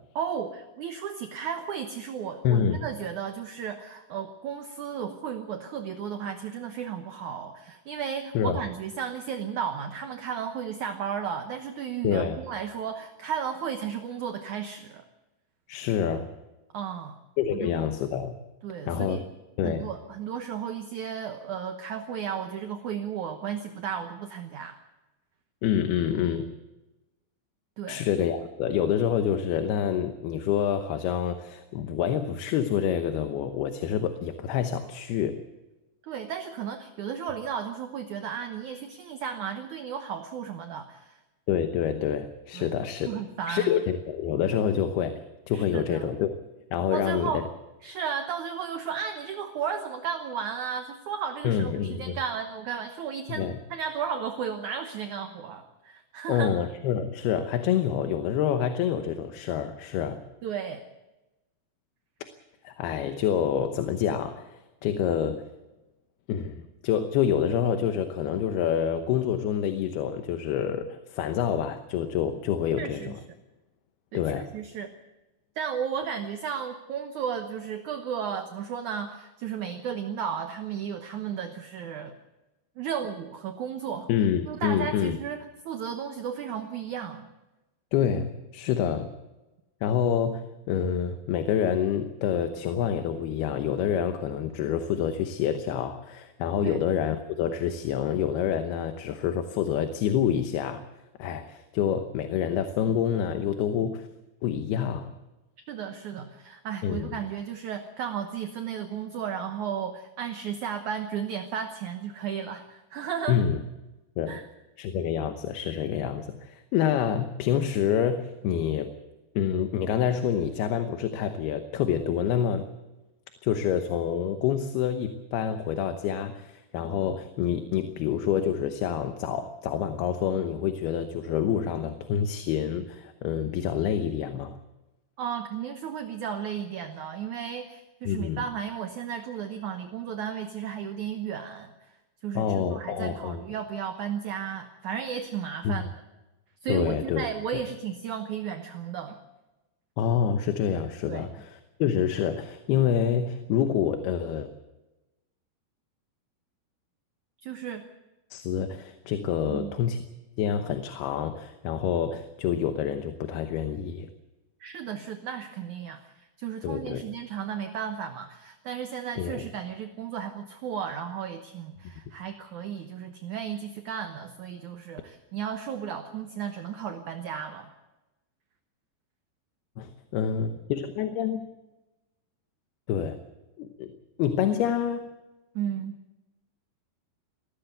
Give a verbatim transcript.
哦，一说起开会，其实我我真的嗯。觉得就是，呃，公司的会如果特别多的话，其实真的非常不好。因为我感是。觉像那些领导嘛，他们开完会就下班儿了，但是对于员工对。来说，开完会才是工作的开始。是。嗯，是这个我就会样子的。对，然后所以很对。多很多时候一些，呃，开会呀，我觉得这个会与我关系不大，我都不参加。嗯嗯嗯。是对。这个样子的，有的时候就是，那你说好像我也不是做这个的，我我其实不也不太想去。对，但是可能有的时候领导就是会觉得啊，你也去听一下嘛，这个对你有好处什么的。对对对，是的，对，是的，就很烦。是有这种，有的时候就会就会有这种，是的，对，然后到最让你的。后是啊，到最后又说，哎，你这个活儿怎么干不完啊？说好这个时嗯候时间干完，怎么干完？说我一天对。参加多少个会，我哪有时间干活儿？嗯，是是，还真有，有的时候还真有这种事儿，是。对，哎，就怎么讲，这个，嗯，就就有的时候就是可能就是工作中的一种就是烦躁吧，就就就会有确这种。实是。对，确对。实是，但我我感觉像工作就是各个怎么说呢，就是每一个领导啊，他们也有他们的就是任务和工作，就嗯是大家其嗯嗯。实负责的东西都非常不一样。对，是的。然后，嗯，每个人的情况也都不一样，有的人可能只是负责去协调，然后有的对，人负责执行，有的人呢只是说负责记录一下。哎，就每个人的分工呢又都不不一样。是的，是的，哎，我就感嗯。觉就是干好自己分内的工作，然后按时下班，准点发钱就可以了。嗯，是是这个样子，是这个样子。那平时你，嗯，你刚才说你加班不是特别特别多，那么就是从公司一般回到家，然后你你比如说就是像早早晚高峰，你会觉得就是路上的通勤，嗯，比较累一点吗？啊，肯定是会比较累一点的，因为就是没办法，嗯。因为我现在住的地方离工作单位其实还有点远，就是之后哦还在考虑哦要不要搬家，反正也挺麻烦的。嗯，所以我对对。现在我也是挺希望可以远程的。哦，是这样，是的，对，确实是因为如果呃就是这个通勤时间很长，然后就有的人就不太愿意。是的，是的那是肯定呀，就是通勤时对对。间长，那没办法嘛。但是现在确实对。感觉这个工作还不错，然后也挺还可以，就是挺愿意继续干的，所以就是你要受不了通勤，那只能考虑搬家了。嗯，其实搬家，对，你搬家，嗯。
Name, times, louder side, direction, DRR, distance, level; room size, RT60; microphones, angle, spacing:
voice 1, 0.2-15.0 16.7-17.2 17.5-17.9 18.6-19.2 19.6-24.8 27.8-28.0 36.0-41.2 42.5-42.8 43.0-43.8 45.5-46.1 46.9-47.4 47.8-56.5 60.4-60.8 72.8-73.1 74.1-74.9 75.6-82.2 82.8-84.1 84.5-87.3 96.6-96.8 103.8-103.9 105.7-113.4 114.3-114.5 135.2-141.9 142.2-145.9 146.6-149.2 151.1-151.3 157.4-157.9 159.4-159.7 164.6-177.7 185.5-186.0, right 8 dB, 65° right, 6 dB, 2.2 m, -34 dB
voice 2, 2.4-2.9 8.3-8.6 12.0-12.4 15.7-16.3 17.4-18.4 18.9-19.2 19.6-19.9 25.6-26.5 27.9-35.4 41.5-43.1 43.5-45.2 45.5-46.3 46.7-47.4 51.4-52.2 53.3-53.6 56.3-60.2 62.6-65.5 66.3-73.2 74.1-74.5 84.1-85.2 87.9-89.1 89.8-100.8 101.2-104.1 104.4-105.1 106.8-107.2 113.3-113.6 114.2-114.4 114.8-118.9 119.4-122.7 123.4-134.6 138.1-138.4 142.4-143.4 145.6-145.9 146.7-147.3 150.0-154.5 158.3-160.0 160.4-164.1 166.6-167.0 169.2-169.5 179.8-181.5 182.9-183.2 183.6-183.9 184.2-185.1, left 9 dB, 85° left, 8 dB, 3.0 m, -27 dB
21.0 x 16.0 x 8.0 m, 1.0 s
omnidirectional pair, 4.4 m